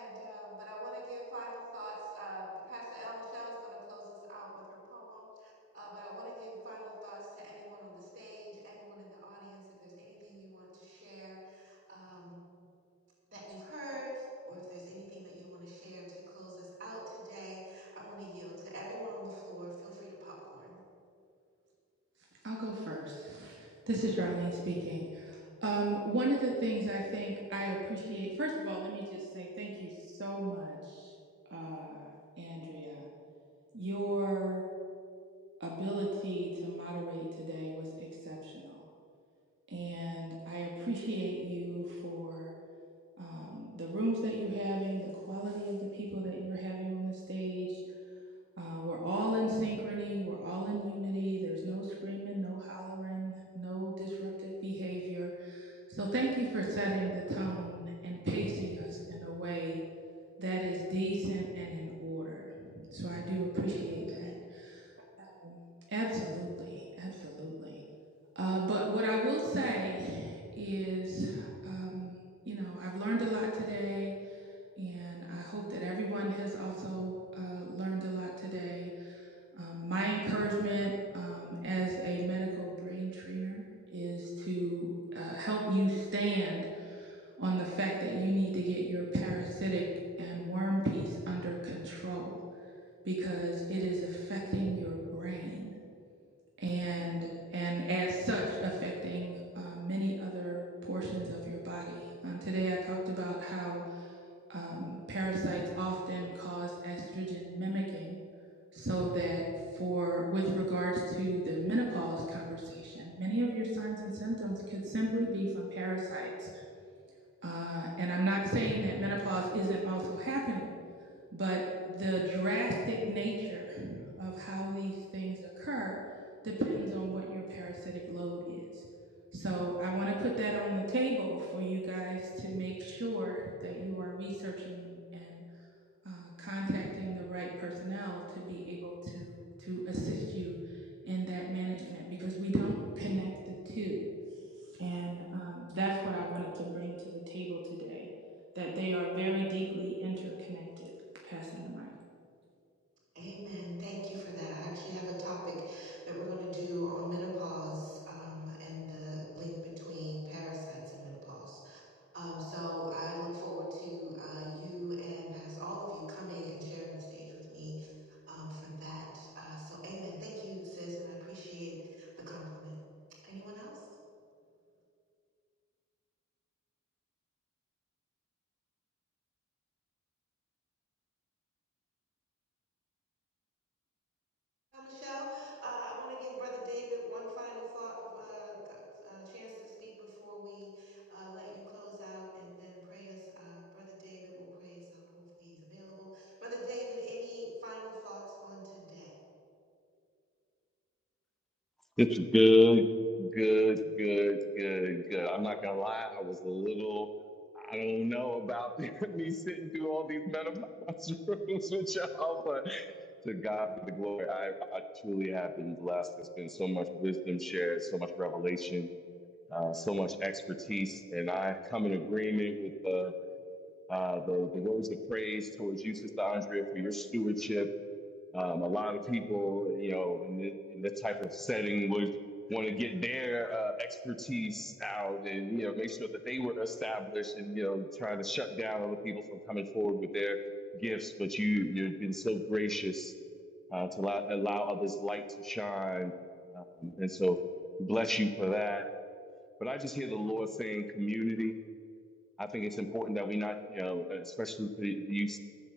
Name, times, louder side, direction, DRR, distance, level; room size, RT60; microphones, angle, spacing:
voice 1, 0.0-12.5 13.3-20.8 63.8-64.4 153.1-172.8 173.2-173.9 184.7-199.1, equal, 35° right, -8 dB, 4.0 m, -43 dB
voice 2, 22.4-31.1 31.5-32.1 32.4-33.1 33.7-34.7 35.6-38.8 39.7-42.5 43.2-47.8 48.6-59.8 60.4-64.9 65.2-65.6 65.9-67.8 68.3-72.2 72.4-89.8 90.2-92.3 93.0-95.8 96.6-104.2 104.5-108.2 108.7-109.4 109.7-116.6 117.4-120.7 121.3-125.9 126.4-128.9 129.3-135.4 136.0-144.1 144.7-148.1 148.5-150.9 151.2-151.9, right 1 dB, 55° right, -2 dB, 1.5 m, -35 dB
voice 3, 202.0-202.9 203.2-207.1 207.6-212.9 213.2-218.9 219.5-223.1 223.9-227.7 228.3-232.1 232.5-233.8 234.1-240.4 240.7-243.1 243.7-246.1 246.5-247.4 247.8-248.9 249.6-251.6 252.4-255.4, equal, ahead, 8 dB, 0.6 m, -33 dB
15.0 x 7.5 x 8.1 m, 2.5 s
head